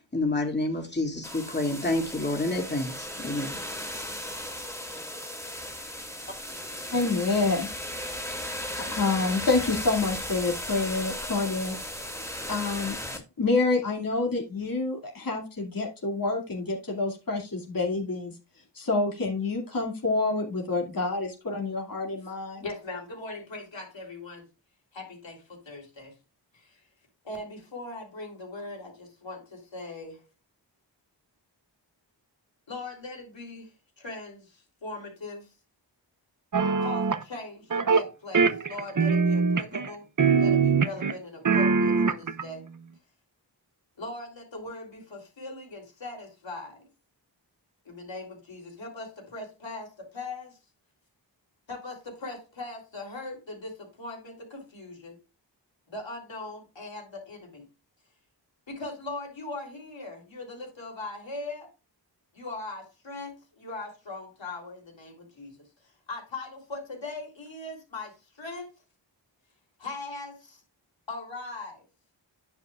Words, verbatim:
In the mighty name of Jesus, we pray and thank you, Lord, in advance. Amen. Amen. Um, thank you so much for the prayer, Claudia. Um, Mary, I know that you have to get to work and get to those precious babies. So can you come forward with what God has put on your heart and mind? Yes, ma'am. Good morning. Praise God to everyone. Happy Thankful Thursday. And before I bring the word, I just want to say, Lord, let it be transformative. Cause a change to take place. Lord, let it be applicable. Let it be relevant and appropriate for this day. Lord, let the word be fulfilling and satisfying. In the name of Jesus, help us to press past the past. Help us to press past the hurt, the disappointment, the confusion, the unknown, and the enemy. Because, Lord, you are here. You're the lifter of our head. You are our strength. You are our strong tower in the name of Jesus. Our title for today is My Strength Has Arrived.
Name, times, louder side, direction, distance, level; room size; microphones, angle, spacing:
voice 1, 0.1-3.6, left 2 dB, 25° left, 2.4 m, -28 dB
sound 1, 1.2-13.2, left 1 dB, 5° left, 2.4 m, -36 dB
voice 2, 6.9-8.2 8.8-11.8 12.2-22.7, left 3 dB, 50° left, 2.5 m, -28 dB
voice 3, 22.5-24.5 24.9-26.1 26.5-26.8 27.2-30.2 32.7-33.7 34.0-35.5 36.8-40.1 40.4-42.6 44.0-46.9 47.9-50.6 51.7-55.2 55.9-57.7 58.7-61.7 62.3-65.7 66.1-68.7 69.8-70.6 71.1-71.9, left 2 dB, 85° left, 3.5 m, -40 dB
sound 2, 36.5-37.2 37.7-38.1 38.3-39.9 40.2-41.1 41.4-42.4, right 5 dB, 45° right, 0.9 m, -22 dB
9.6 x 7.6 x 2.4 m
cardioid pair, 45°, 44 cm